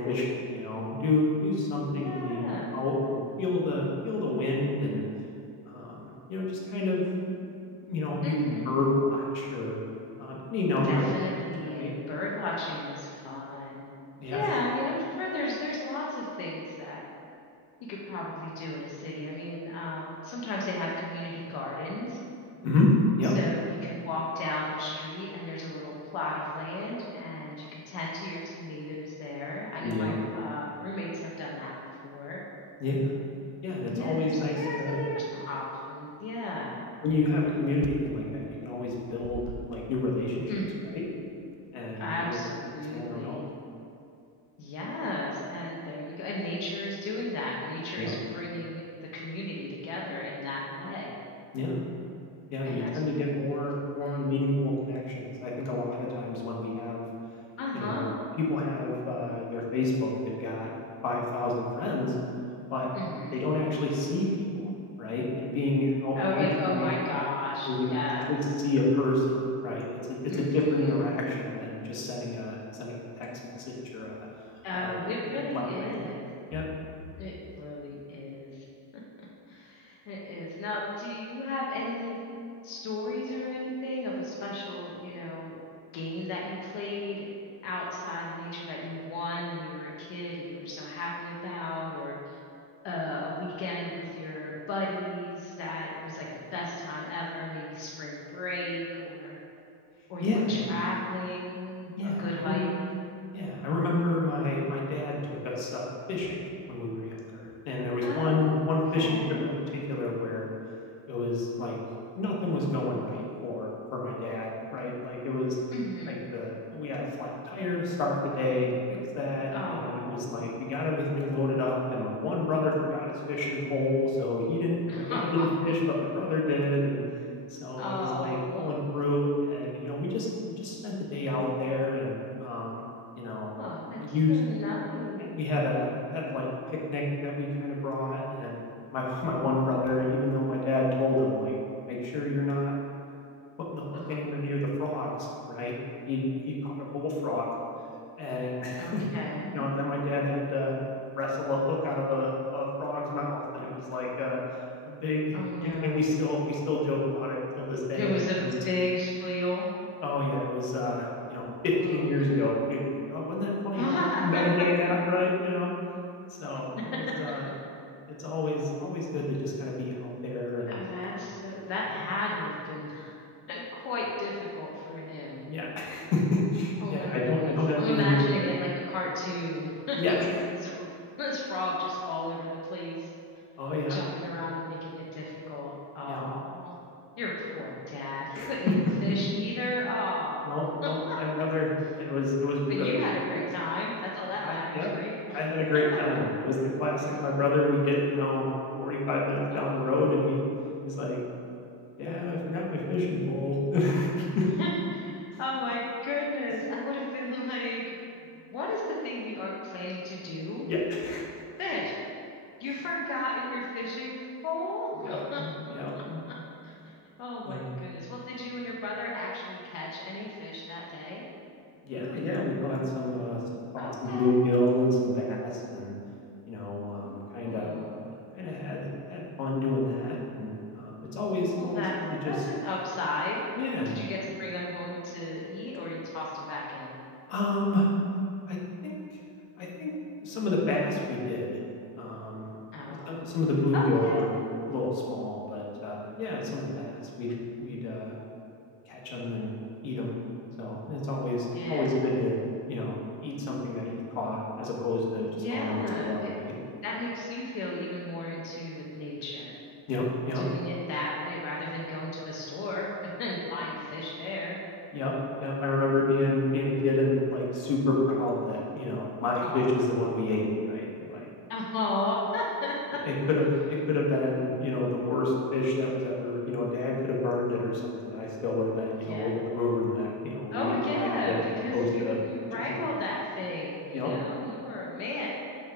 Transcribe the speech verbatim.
fishing, you know, do do something to be out and feel the feel the wind and, um, you know, just kind of, you know, maybe bird watch or, uh, getting out more often, Definitely. right? Bird watching is fun. Yeah. Yeah, I mean, I'm sure there's there's lots of things that you could probably do in a city. I mean, um, sometimes they have community gardens. Mhm. Yep. So you can walk down the street and there's a little plot of land and you can tend to your tomatoes there. I know my Yep. uh, roommates have done that before. Yeah. Yeah, and it's Yeah, always there's nice there's I to mean, there's some options. Yeah. when you have a community thing like that, you can always build, like, new relationships, Mhm. right? And and make friends all around. Absolutely. Yes, and there you go. And nature is doing that. Nature is Yep. bringing the community together in that way. Yeah. Yeah, And you that's tend to get more more beautiful. meaningful connections. I think a lot of times when we have you know, Uh-huh. people have, uh, their Facebook, they've got five thousand friends, but they Mhm. don't actually see people, right? And being out in Oh, yeah. nature, Oh my you gosh. where you actually Yes. see a person, right? It's a it's a different Mhm. interaction than just sending a sending a text message or a a Oh, it a really letter. is. Yep. It really is. It is. Now, do you have any stories or anything of a special, you know, game that you played outside in nature that you won when you were a kid and you were so happy about, or uh, a weekend with your buddies that was like the best time ever, maybe spring break, or or you went Yeah. traveling, a Yeah, good I rem hike? yeah, I remember my my dad took us, uh, fishing when we were younger, and there was one Oh, one fishing trip in okay. particular where it was, like, nothing was going right for for my dad, right? Like, it was like Mhm. the we had a flat tire to start the day to fix that, and it was like we got everything loaded up, and my one brother forgot his fishing pole, so he didn't you know, he didn't fish, but my brother did, and so it was, like, Oh. going through, and, you know, we just we just spent the day out there and, um, you know, Oh, we that's so used we nice. we had a had, like, a picnic that we kinda brought, and my my one brother, even though my dad told him, like, "Make sure you're not putting the hook anywhere near the frogs," right? He he caught a bullfrog, and, you know, Okay. then my dad had to wrestle a hook out of a a frog's mouth, and it was like a a big Oh, and and we no. still we still joke about it till this It day, was like, a it was big spiel. oh, yeah, it was, uh, you know, fifteen years Oof. ago, people were like, "Oh, wasn't that funny how you met a gay dad, right?" You know? So, it was, uh it's always always good to just kinda be out there and, Oh, that's um so that had to have been quite difficult for him. yeah. Oh Yeah, my I don't I goodness. don't I'm envy you. imagining it like a cartoon. Yeah. This r this frog just all over the place, Oh, yeah. jumping around and making it difficult. Yep. Oh, your poor dad. He couldn't even fish either. Nope, Oh. nope, my brother it was it was But you really had a great time. That's all that I matters, yep, right? I had a great time. It was the classic, my brother would get, you know, forty-five minutes down the road, and he he's like, "Dad, I forgot my fishing pole." Oh my goodness. I would have been like, what is the thing we aren't planning to do? Yeah. Fish. You've forgotten your fishing pole? Yep, yep, Oh my um goodness. Well, did you and your brother actually catch any fish that day? Yeah, yeah, we caught some, uh, some caught some Okay. bluegill and some bass and, you know, um, kinda Ooh. kinda had had fun doing that, and, um, it's always Well, always that's good to that's just an upside. Did yeah. you get to bring them home to eat or you tossed them back in? Um, I think I think some of the bass we did, um, some Oh. some of the bluegill were Okay. a little small, but, uh, yeah, some of the bass we'd we'd, uh, catch them and eat them. So, it's always always good Yeah. to, you know, eat something that you've caught as opposed to just throwing them in the Yeah. water, It, right? that makes you feel even more in tune with nature. Yep, yep, Doing it that way rather than going to the store and buying fish there. yep, yep, I remember being being a kid and, like, super proud that, you know, my fish is the one we ate, right? Like Oh. it could've it could've been, you know, the worst fish that was ever you know, dad coulda burned it or something, I still woulda been, you know, Yeah. over the moon that, you know, we Oh ate my yeah, fish as because opposed you to you just wrangled that thing, you yep. know? You were a man.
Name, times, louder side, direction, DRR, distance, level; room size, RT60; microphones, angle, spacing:
voice 1, 0.0-5.0 5.6-7.4 7.8-8.3 8.6-9.8 10.2-11.0 11.6-11.9 14.2-14.6 22.6-22.9 23.2-23.4 29.8-30.2 32.8-33.1 33.6-35.0 37.0-40.4 40.8-41.0 41.7-42.4 42.9-43.4 48.0-48.1 51.5-51.8 52.5-57.1 57.7-58.1 58.4-60.7 61.0-62.1 62.7-64.7 65.0-66.8 67.6-68.4 68.6-69.3 69.6-74.3 74.7-75.0 75.2-75.9 76.5-76.7 100.2-100.6 102.0-102.6 103.3-106.4 106.7-110.5 111.1-111.8 112.1-115.6 116.1-127.0 127.5-132.8 133.1-133.6 133.8-134.4 135.3-138.6 138.9-141.6 141.9-142.7 143.7-145.8 146.1-147.5 148.2-149.0 149.5-158.5 160.0-165.7 166.3-167.4 168.2-170.8 175.5-178.4 180.0-180.3 183.6-184.0 186.1-186.3 188.3-188.5 190.4-192.9 193.3-193.4 194.4-194.9 195.3-198.5 198.8-200.5 200.8-201.2 202.0-204.5 210.6-211.2 215.0-216.2 217.5-217.7 221.8-223.4 223.7-225.9 226.5-227.7 228.3-232.5 233.5-233.9 237.3-238.0 238.5-238.6 238.8-239.0 239.6-239.9 240.2-241.6 242.0-242.5 242.9-244.3 244.6-248.2 248.9-249.5 249.8-250.1 250.6-252.4 252.7-252.9 253.2-256.5 259.9-260.5 264.9-271.3 273.0-281.4 281.7-282.1 282.7-282.8 283.9-284.1, left 2 dB, 85° left, -3 dB, 1.5 m, -29 dB
voice 2, 2.0-2.7 8.2-8.7 10.8-13.8 14.3-17.1 17.9-22.2 23.3-31.7 32.0-32.4 33.9-36.8 40.5-41.0 42.0-43.5 44.6-51.2 52.6-53.0 53.5-53.6 54.0-54.3 57.6-58.1 62.9-63.4 66.1-68.3 70.3-70.9 74.6-76.3 77.2-78.6 79.5-82.2 82.6-85.6 85.9-87.3 87.6-92.4 92.8-99.4 100.1-102.7 108.0-109.5 115.7-116.2 119.5-120.5 124.9-125.5 127.8-128.7 133.6-135.5 143.9-144.3 148.8-149.6 155.3-156.0 157.9-159.7 161.8-162.5 163.7-164.4 170.7-173.1 173.5-175.4 176.8-180.9 181.2-183.1 183.9-186.7 187.2-188.7 189.0-190.7 191.1-191.2 192.7-195.4 199.5-199.9 204.6-208.0 208.5-210.7 211.6-211.9 212.6-214.2 214.4-215.4 216.6-216.9 217.2-221.2 223.8-224.4 227.0-228.1 231.6-231.9 232.2-233.4 233.9-237.0 242.7-243.3 243.7-244.3 251.5-252.0 255.4-256.4 256.8-259.6 260.3-264.6 269.4-269.6 271.5-273.0 279.0-279.3 280.5-285.3, left 2 dB, 55° left, -3 dB, 1.0 m, -34 dB
sound 1, 37.7-43.2, right 6 dB, 70° right, 0.6 m, -44 dB
6.3 x 3.8 x 5.9 m, 2.5 s
cardioid pair, 145°, 49 cm